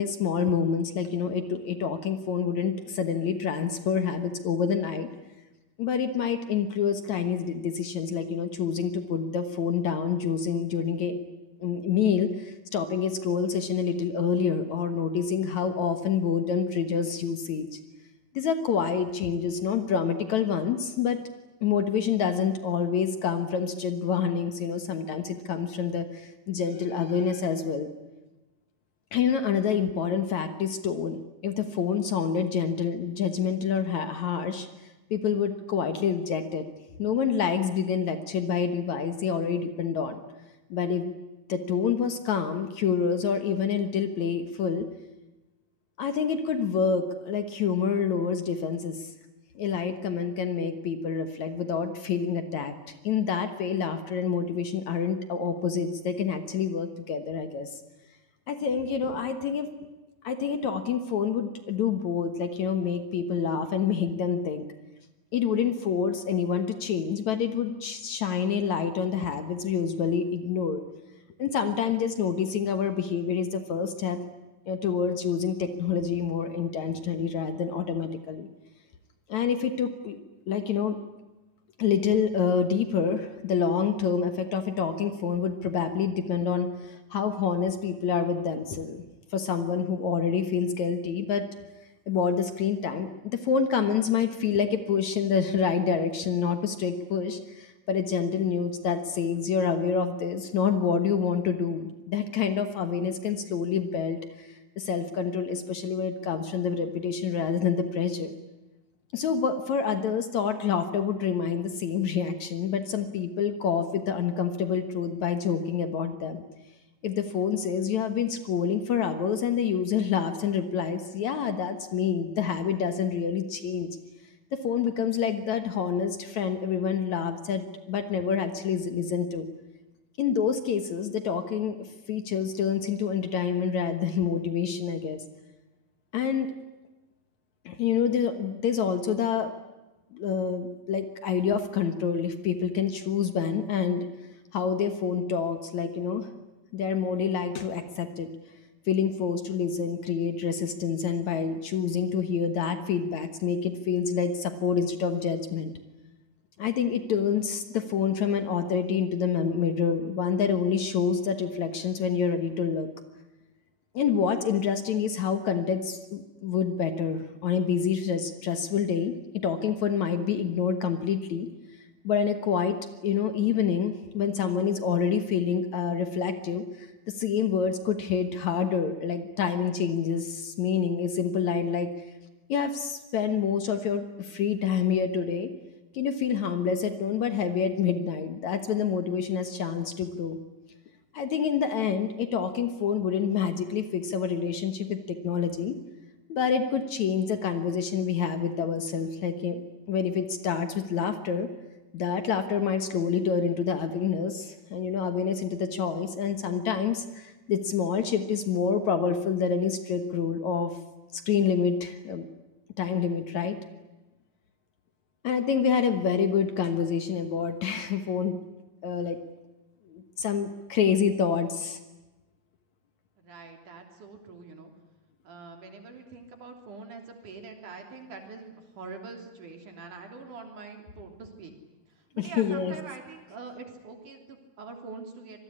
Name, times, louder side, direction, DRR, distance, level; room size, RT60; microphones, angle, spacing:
voice 1, 0.0-5.1 5.8-11.2 11.6-17.8 18.3-21.2 21.6-27.9 29.1-34.7 35.1-36.7 37.0-40.2 40.7-41.1 41.5-44.9 46.0-49.1 49.6-52.7 53.0-57.8 58.5-59.7 60.2-64.6 65.3-70.8 71.4-74.2 74.7-78.5 79.3-80.2 80.5-81.0 81.8-89.0 89.3-91.5 92.1-108.3 109.1-116.4 117.0-123.9 124.5-129.5 130.2-135.2 136.1-136.5 137.7-139.5 140.1-144.1 144.5-146.3 146.7-148.3 148.9-155.7 156.6-162.9 163.9-171.5 172.0-172.8 173.0-181.9 182.5-185.5 185.9-190.4 191.1-195.8 196.3-201.5 201.9-210.8 211.1-212.3 212.8-213.6 215.2-218.4 218.8-219.2 219.9-221.8 232.2-232.8, left 7 dB, 60° left, 8 dB, 2.3 m, -27 dB
voice 2, 223.2-224.7 225.2-231.5 232.1-235.4, right 4 dB, 60° right, 4 dB, 4.7 m, -44 dB
26.5 x 20.5 x 9.9 m, 1.1 s
omnidirectional pair, 4.1 m